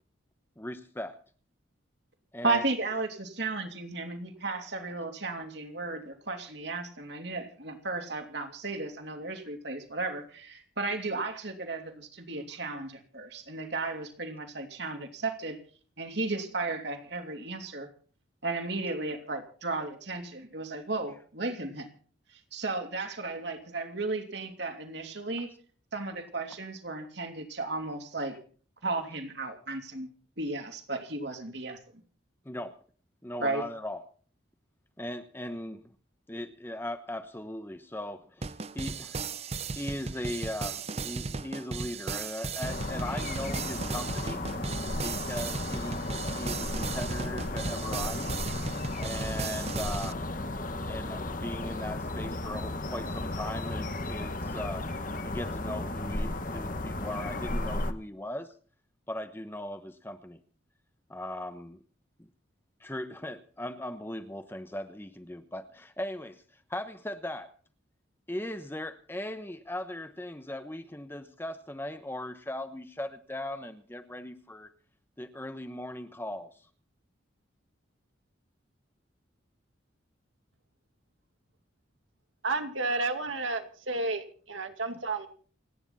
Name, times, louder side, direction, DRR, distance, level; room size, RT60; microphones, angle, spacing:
voice 1, 0.6-1.2 2.3-2.6 32.4-32.8 33.2-34.0 35.0-35.9 36.3-39.2 39.8-44.4 45.0-48.3 49.0-50.2 50.9-54.8 55.2-58.5 59.1-60.4 61.1-61.8 62.8-66.4 66.7-67.5 68.3-74.7 75.2-76.5, left 1 dB, 10° left, 9 dB, 1.0 m, -38 dB
voice 2, 2.4-15.6 16.0-17.9 18.4-21.9 22.5-25.5 25.9-28.4 28.8-30.1 30.4-31.8 33.4-33.6, right 3 dB, 60° right, 4 dB, 3.0 m, -34 dB
sound 1, 38.4-50.1, right 4 dB, 30° right, 0.6 m, -36 dB
sound 2, 42.6-57.9, left 2 dB, 45° left, 1.3 m, -34 dB
voice 3, 82.4-85.3, right 3 dB, 80° right, 6 dB, 2.3 m, -31 dB
28.5 x 10.0 x 4.2 m, 0.43 s
head